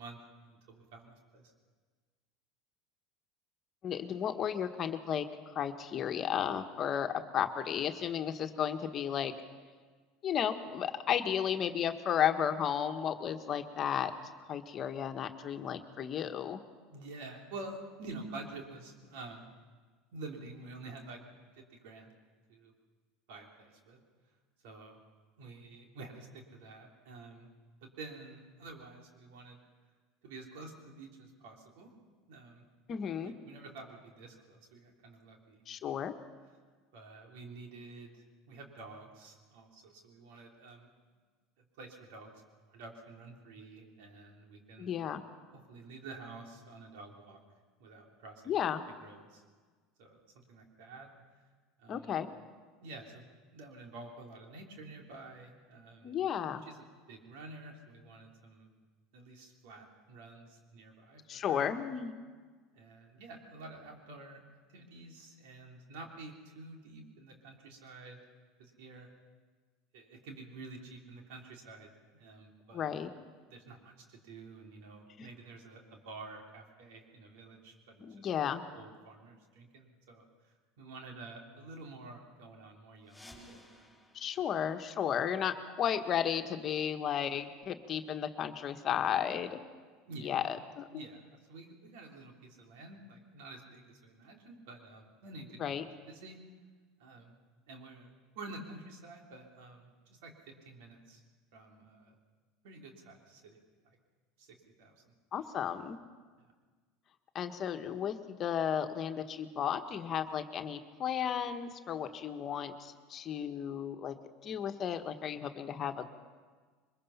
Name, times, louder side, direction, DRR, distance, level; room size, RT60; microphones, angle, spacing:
voice 1, 0.0-1.5 16.9-19.5 20.1-21.2 21.5-22.1 22.5-22.7 23.3-24.0 24.6-25.0 25.4-27.5 27.8-29.6 30.2-31.9 32.3-32.6 33.2-35.6 35.9-36.0 36.9-40.9 41.6-42.3 42.7-44.9 45.5-47.4 47.8-48.6 48.9-49.4 50.0-51.1 51.8-52.1 52.8-53.2 53.5-56.2 56.6-58.7 59.1-61.7 62.7-64.4 64.7-68.2 68.6-69.1 69.9-72.9 73.5-78.3 78.7-83.9 90.1-90.4 90.9-95.7 96.1-96.4 97.0-97.3 97.7-98.1 98.4-101.2 101.5-102.2 102.6-103.6 103.8-104.0 104.4-105.1 106.4-106.5, right 3 dB, 70° right, 2 dB, 3.4 m, -49 dB
voice 2, 3.8-9.3 10.2-14.1 14.5-16.6 32.9-33.3 35.7-36.1 44.8-45.2 48.5-48.8 51.9-52.3 56.0-56.6 61.3-62.1 72.7-73.1 75.2-75.3 78.0-78.6 84.1-89.6 90.2-90.9 95.6-95.8 105.3-106.0 107.3-114.1 114.4-116.2, left 9 dB, 40° left, 7 dB, 1.4 m, -34 dB
sound 1, 83.0-85.7, left 1 dB, 5° left, 6.0 m, -57 dB
23.0 x 21.5 x 5.7 m, 1.4 s
hypercardioid pair, 85°, 0 cm